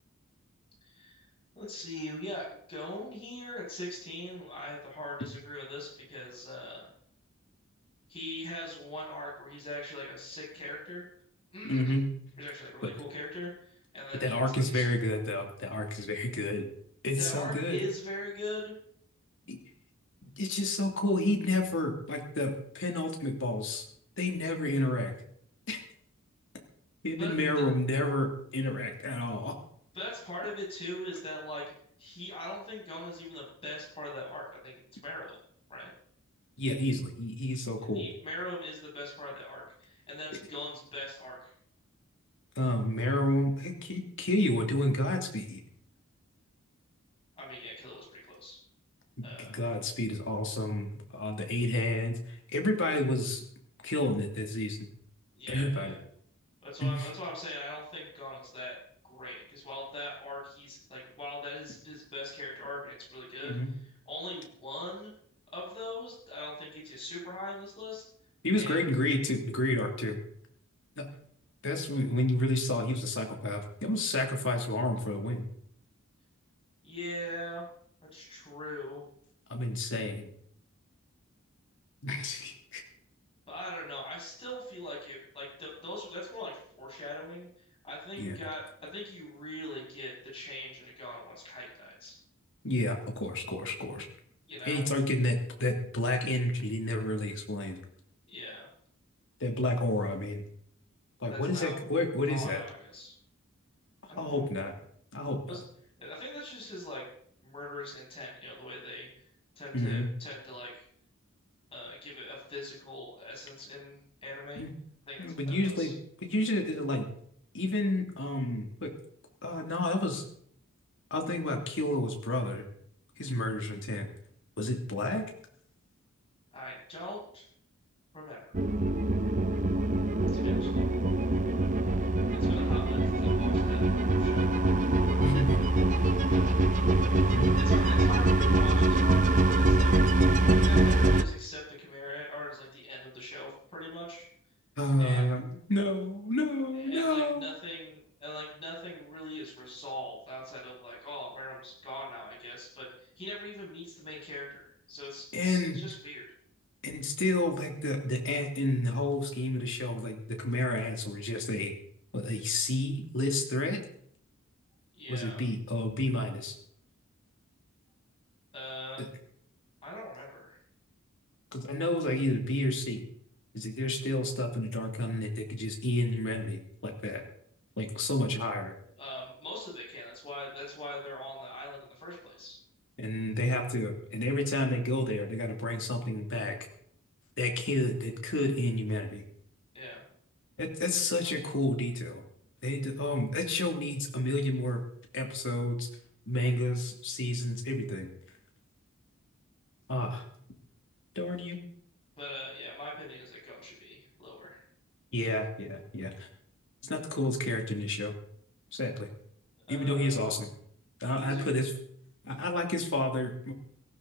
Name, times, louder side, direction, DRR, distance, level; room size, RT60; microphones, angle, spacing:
voice 1, 0.8-1.3 1.6-6.9 8.1-11.0 11.5-12.0 12.4-14.9 17.2-18.7 19.5-19.6 27.2-27.7 29.9-31.6 32.0-34.8 35.0-35.4 35.7-35.9 37.8-41.5 47.4-48.6 49.2-49.6 55.4-55.9 56.6-58.8 59.0-63.8 64.1-65.1 65.5-68.0 68.5-68.9 76.8-77.7 78.1-79.0 83.5-87.5 87.8-92.2 94.5-94.8 98.3-98.7 101.3-101.7 102.3-103.1 104.1-104.4 105.4-105.6 106.0-107.0 107.4-109.3 109.6-110.9 111.7-114.6 115.1-115.9 126.5-127.5 128.1-128.6 130.3-130.9 132.3-133.8 134.2-134.5 136.3-136.6 137.5-140.2 140.5-144.3 145.0-145.3 146.7-156.2 164.9-165.4 168.5-169.1 169.8-170.6 179.0-182.6 189.7-190.0 202.2-204.6 209.7-210.4 211.2-211.5, left 1 dB, 25° left, -3 dB, 7.2 m, -41 dB
voice 2, 11.6-12.1 14.2-16.6 17.0-17.8 19.5-19.6 20.2-23.8 24.2-25.1 25.7-25.8 27.0-29.5 36.6-38.0 42.6-45.6 49.2-53.4 53.8-54.9 55.5-55.9 56.8-57.1 63.4-63.7 68.4-70.2 71.0-71.1 71.6-75.5 79.5-80.3 82.0-82.8 88.2-88.4 92.6-94.1 94.7-97.8 99.4-100.4 101.2-102.6 104.2-104.7 105.1-105.4 109.7-110.1 114.6-114.7 115.2-115.9 116.3-117.1 117.5-118.9 119.4-120.2 121.1-122.7 123.2-124.0 124.6-125.3 135.2-135.7 137.3-137.6 144.8-147.5 155.3-155.8 156.8-161.7 162.1-163.8 165.1-166.5 169.0-169.1 171.5-173.1 173.5-177.2 177.8-178.7 183.0-186.6 187.4-189.2 190.6-192.2 192.6-194.8 195.1-195.9 196.3-198.1 199.9-200.2 201.1-201.6 205.1-206.3 206.8-208.1 208.7-209.1 209.7-210.5 211.0-211.7 212.2-213.5, left 1 dB, 65° left, 2 dB, 3.0 m, -30 dB
sound 1, 128.5-141.2, right 2 dB, 35° right, 0.9 m, -24 dB
17.5 x 16.0 x 4.2 m, 0.64 s
head